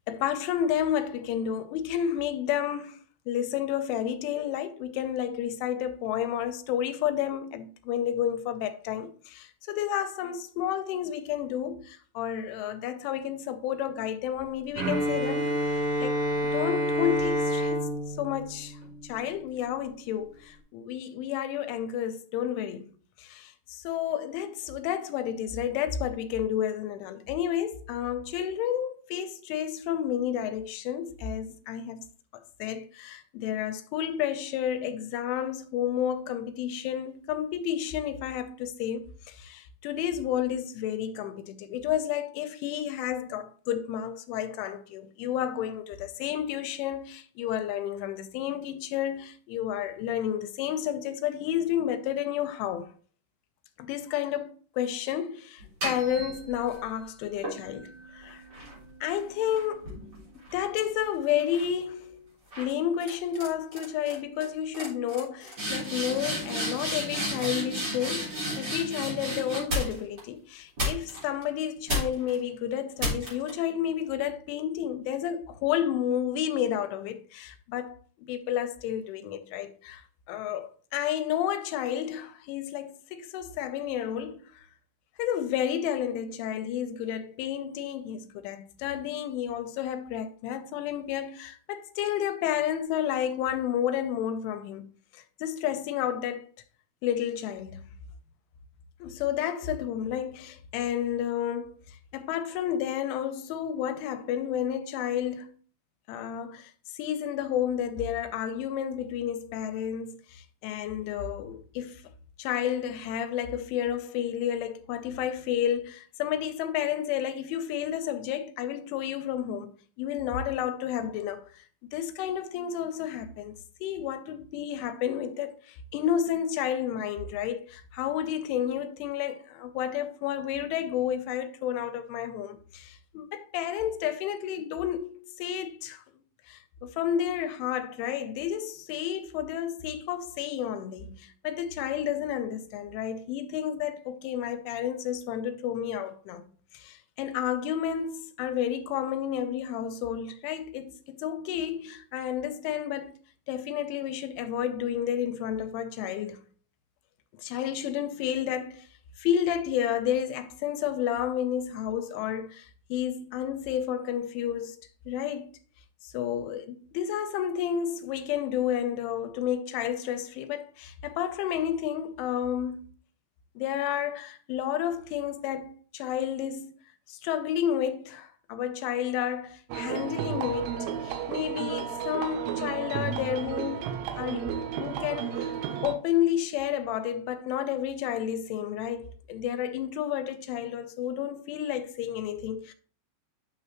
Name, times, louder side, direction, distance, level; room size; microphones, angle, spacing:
voice 1, 0.1-3.0 3.3-16.1 16.5-22.9 23.2-32.1 32.6-52.9 53.8-58.4 59.0-60.0 60.4-78.0 78.3-80.0 80.3-84.4 85.2-96.5 97.0-97.9 99.0-101.8 102.1-105.5 106.1-112.0 112.4-121.4 121.9-136.0 136.5-146.4 146.7-153.2 153.5-156.4 157.4-158.9 159.2-164.8 165.1-165.5 166.0-172.9 173.6-176.7 177.1-180.7 181.0-184.5 184.8-185.6 185.8-192.7, left 10 dB, 85° left, 3.1 m, -31 dB
Bowed string instrument, 14.8-19.6, equal, 65° right, 4.0 m, -29 dB
sound 1, 55.6-56.8 57.4-61.0 61.4-61.8 62.5-62.7 63.0-63.5 63.7-64.1 64.4-64.5 64.7-70.2 70.8-71.4 71.9-72.3 73.0-73.5, equal, 25° right, 3.4 m, -33 dB
sound 2, 179.7-186.0, right 9 dB, 85° right, 3.2 m, -33 dB
9.4 x 6.8 x 3.0 m
omnidirectional pair, 5.6 m